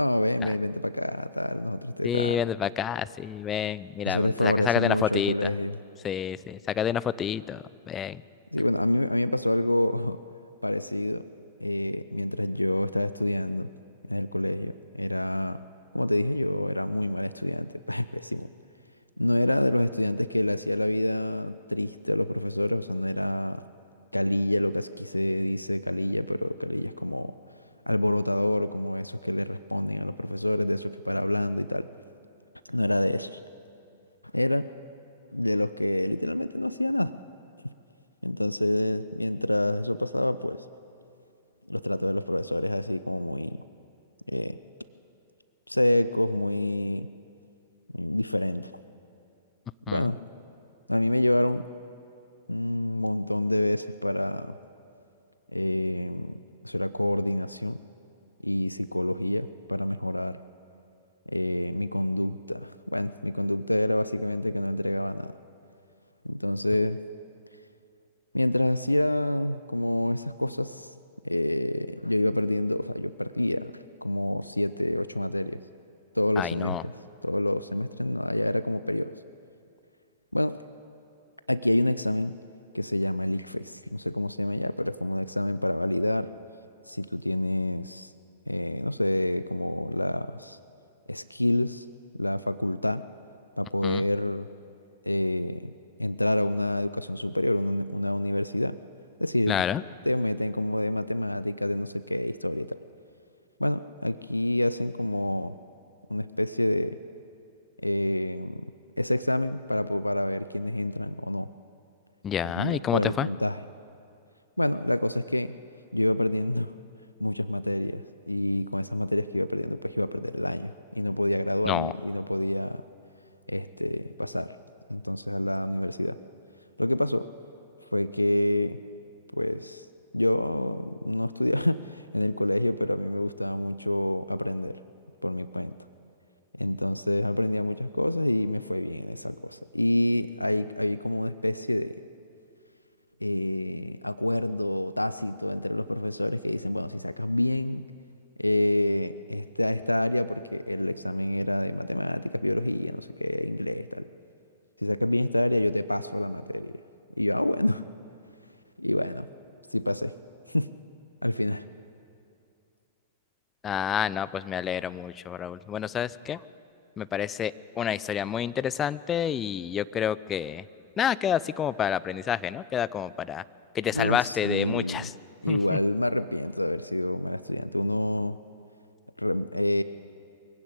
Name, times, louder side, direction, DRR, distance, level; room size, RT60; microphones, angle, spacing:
voice 1, 0.0-2.4 4.1-5.8 8.5-10.2 10.6-11.2 11.6-13.7 14.0-15.6 15.9-18.5 19.2-23.6 24.1-27.4 27.9-31.9 32.7-33.4 34.3-34.7 35.3-37.1 38.2-40.7 41.7-43.6 44.3-44.6 45.7-47.1 47.9-48.7 49.9-50.2 50.9-51.7 52.5-54.5 55.5-57.8 58.4-60.4 61.3-65.3 66.2-67.0 68.3-70.9 71.2-73.7 74.0-75.6 76.1-76.9 77.2-79.2 80.3-80.6 81.5-82.3 82.7-86.3 86.9-88.1 88.5-90.6 91.1-91.8 92.1-93.0 93.6-94.5 95.1-95.7 96.0-98.8 99.2-99.6 100.1-102.8 103.6-105.5 106.1-107.0 107.8-108.7 109.0-111.5 112.5-113.6 114.6-115.5 115.9-116.7 117.2-122.8 123.5-124.5 124.9-126.2 126.8-127.3 127.9-128.8 129.3-129.8 130.1-134.8 135.2-135.7 136.5-142.0 143.2-147.9 148.4-154.1 154.8-156.8 157.2-157.8 158.8-159.3 159.7-160.1 160.5-160.7 161.2-161.6 173.9-175.1 175.4-178.4 179.2-179.8, left 1 dB, 85° left, 15 dB, 0.5 m, -27 dB
voice 2, 2.0-5.5 6.0-8.2 49.9-50.1 76.4-76.8 93.8-94.1 99.5-99.8 112.2-113.3 121.7-121.9 163.6-166.4 167.0-170.6 171.0-173.4 173.7-175.1 175.5-175.8, left 9 dB, 20° left, 18 dB, 0.5 m, -29 dB
23.0 x 15.5 x 8.4 m, 2.5 s
figure-of-eight pair, 105°, 0 cm